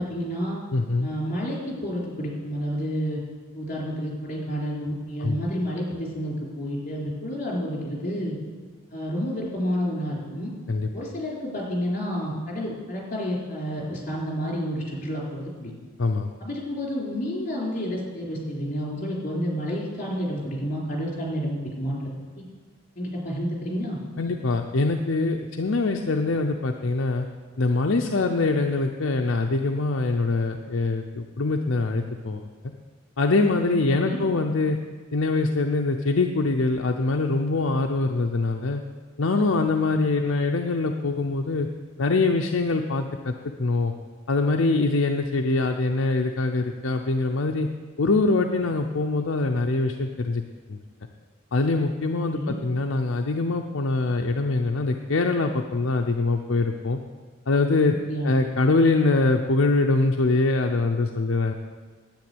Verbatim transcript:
பார்த்தீங்கன்னா, ம்ஹ்ம். அ மலைக்கு போறது பிடிக்கும். அதாவது உதாரணத்துக்கு கொடைக்கானல், ஊட்டி அந்த ஆமா. மாதிரி மலை பிரதேசங்களுக்கு போயிட்டு, அந்த குளிர அனுபவிக்கிறது அ ரொம்ப விருப்பமான ஒண்ணா இருக்கும். கண்டிப்பா. ஒரு சிலருக்கு பார்த்தீங்கன்னா, கடல் கடற்கரைய அ சார்ந்த மாரி ஒரு சுற்றுலா போறது பிடிக்கும். ஆமா. அப்படி இருக்கும்போது நீங்க வந்து எத தேர்வு செய்வீங்க? உங்களுக்கு வந்து மலை சார்ந்த இடம் பிடிக்குமா? கடல் சார்ந்த இடம் பிடிக்குமான்றத பத்தி என்கிட்ட பகிர்ந்துக்கிறீங்களா? கண்டிப்பா. எனக்கு சின்ன வயசுல இருந்தே வந்து பார்த்தீங்கன்னா, இந்த மலை சார்ந்த இடங்களுக்கு நான் அதிகமா என்னோட அ குடும்பத்தினர் அழைத்து போவாங்க. அதே மாதிரி சரி. எனக்கும் வந்து சின்ன வயசுலேருந்து இந்த செடி கொடிகள் அது மேல ரொம்பவும் ஆர்வம் இருந்ததுனால, நானும் அந்த மாதிரியான இடங்கள்ல போகும்போது நெறைய விஷயங்கள் பார்த்து கத்துக்கணும். அது மாரி இது என்ன செடி? அது என்ன எதுக்காக இருக்கு? அப்படிங்கிற மாதிரி ஒரு ஒரு வாட்டி நாங்க போம்போதும் அதில நெறைய விஷயம் தெரிஞ்சுக்கிட்டு இருந்திருக்கேன். அதுலயும் முக்கியமா வந்து சரி. பார்த்தீங்கன்னா, நாங்க அதிகமா போன இடம் எங்கன்னா, அந்த கேரளா பக்கம் தான் அதிகமா போயிருப்போம். அதாவது அப்படியா? அ கடவுளின் அஹ், புகழிடம்னு சொல்லியே அத வந்து சொல்லுவேன்.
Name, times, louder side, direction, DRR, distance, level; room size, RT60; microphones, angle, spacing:
voice 1, 0.0-0.6 1.0-3.2 3.5-8.4 8.9-10.5 10.9-15.7 16.4-22.1 22.4-22.5 23.0-24.0 34.0-34.2 52.2-52.6 58.1-58.4, equal, 40° left, -2 dB, 4.0 m, -30 dB
voice 2, 0.7-1.1 5.2-5.4 10.7-10.9 16.0-16.3 24.2-27.2 27.6-32.4 33.2-34.8 35.1-38.8 39.2-41.7 42.0-43.3 43.6-43.9 44.3-47.7 48.0-50.4 50.7-50.8 51.5-57.0 57.5-57.9 58.2-61.5, left 3 dB, 65° left, 3 dB, 0.6 m, -23 dB
10.5 x 8.9 x 7.9 m, 1.5 s
head